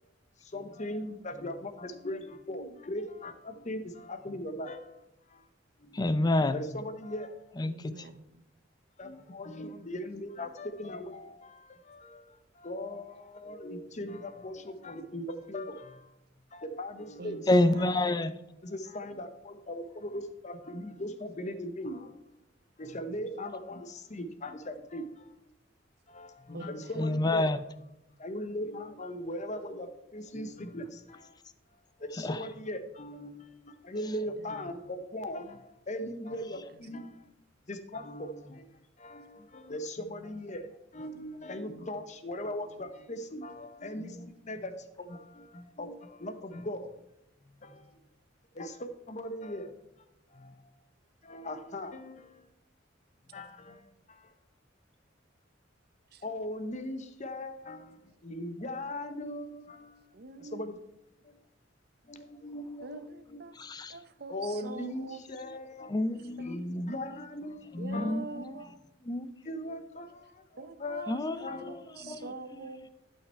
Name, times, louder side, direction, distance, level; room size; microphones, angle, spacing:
voice 1, 0.4-5.0 5.8-6.0 6.3-7.6 9.0-16.1 16.5-17.4 17.8-17.9 18.6-22.2 22.8-25.4 26.1-27.5 28.2-31.4 31.7-37.3 37.7-47.0 47.4-48.0 48.5-50.0 50.3-50.7 51.2-52.5 53.3-53.8 54.1-54.3 56.2-60.1 60.4-60.8 61.2-61.4 62.0-63.0 63.3-63.4 64.3-68.4 69.4-72.2, left 1 dB, 40° left, 0.9 m, -39 dB
voice 2, 5.9-6.6 7.6-8.1 17.5-18.3 27.0-27.6 32.2-32.4 63.5-64.0 65.9-67.1 67.7-68.6 69.0-69.3 71.1-72.3, left 2 dB, 20° left, 0.5 m, -29 dB
voice 3, 7.6-8.5 17.2-17.9 26.5-27.0 34.4-34.6 56.1-56.2 60.1-60.6 62.8-63.6 63.9-65.2 67.8-68.8 70.6-72.9, right 3 dB, 55° right, 0.8 m, -45 dB
11.5 x 5.7 x 4.4 m
head